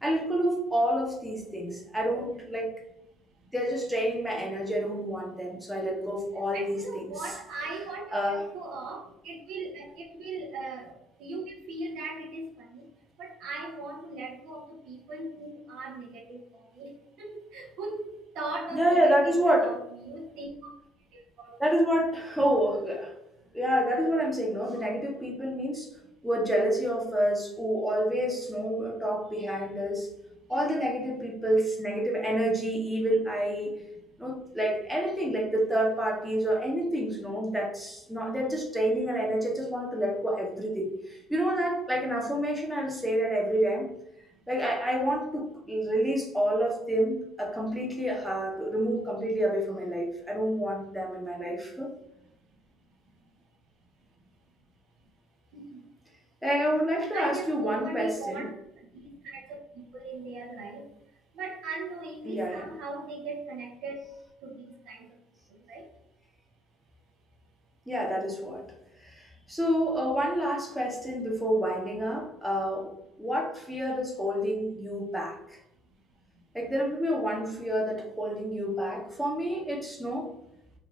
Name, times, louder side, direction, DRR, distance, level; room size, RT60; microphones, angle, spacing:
voice 1, 0.0-2.7 3.5-6.8 7.0-7.2 8.1-8.4 18.7-19.7 21.6-23.1 23.5-25.9 26.2-30.1 30.5-33.7 34.2-43.9 44.5-51.9 56.4-58.5 62.2-62.7 67.9-68.6 69.0-72.9 73.2-75.6 76.5-80.3, equal, ahead, -2 dB, 1.0 m, -28 dB
voice 2, 6.5-10.9 11.2-12.8 13.2-16.4 16.7-19.3 19.6-20.7 21.4-21.6 30.5-30.6 55.5-55.8 57.1-58.5 58.9-59.4 59.9-60.9 61.3-64.0 64.4-65.1 65.7-65.9, right 3 dB, 70° right, -1 dB, 0.7 m, -39 dB
3.2 x 2.8 x 2.5 m, 0.81 s
hypercardioid pair, 65°, 0 cm